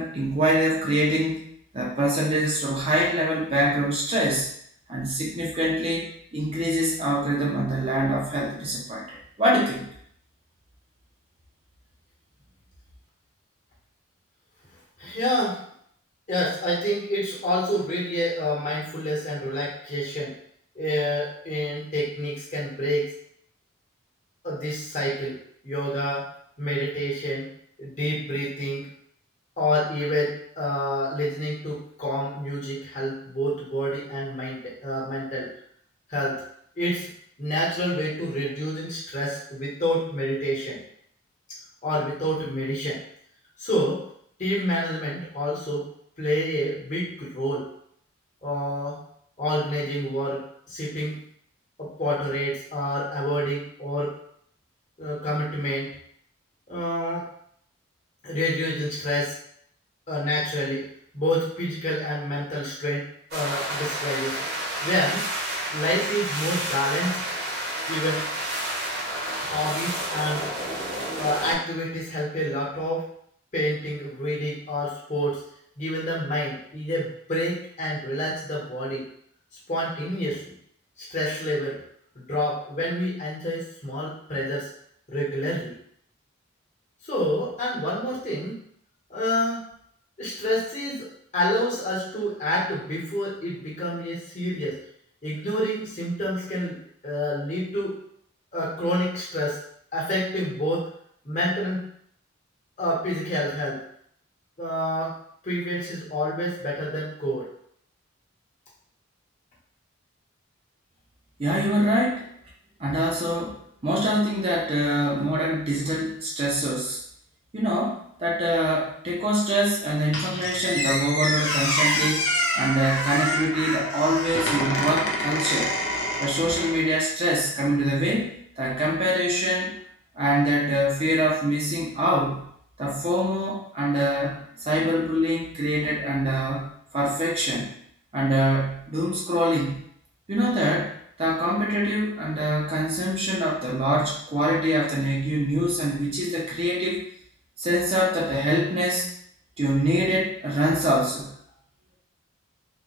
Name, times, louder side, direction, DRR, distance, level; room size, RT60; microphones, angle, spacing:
voice 1, 0.0-1.4 1.7-4.5 4.9-9.9 111.4-112.2 112.8-113.5 113.8-117.0 117.5-122.3 122.6-125.7 126.2-129.7 130.2-132.5 132.8-137.7 138.1-139.8 140.3-147.0 147.6-149.1 149.6-151.3, equal, 30° right, -3 dB, 0.5 m, -24 dB
voice 2, 15.0-15.6 16.3-20.3 20.7-23.1 24.4-25.4 25.6-26.3 26.6-27.5 27.8-28.9 29.6-35.5 36.1-36.4 36.8-37.1 37.4-40.8 41.8-43.0 43.6-44.0 44.4-45.9 46.2-47.7 48.4-49.0 49.4-51.2 51.8-54.1 55.0-55.9 56.7-57.3 58.2-59.4 60.1-60.9 61.1-64.4 64.8-65.3 65.7-67.3 67.9-68.3 69.4-70.5 71.2-73.1 73.5-75.4 75.8-79.0 79.7-80.5 81.0-81.8 82.3-84.7 85.1-85.8 87.0-88.6 89.1-89.6 90.2-91.1 91.3-94.8 95.2-96.8 97.0-98.0 98.5-99.6 99.9-100.9 101.2-101.9 102.8-103.8 104.6-105.2 105.4-107.5, equal, 35° left, -6 dB, 1.2 m, -28 dB
sound 1, 63.3-71.5, right 1 dB, 55° right, 0.8 m, -30 dB
Squeak, 120.1-127.0, equal, 65° left, 0.7 m, -26 dB
3.7 x 2.2 x 3.0 m, 0.65 s
head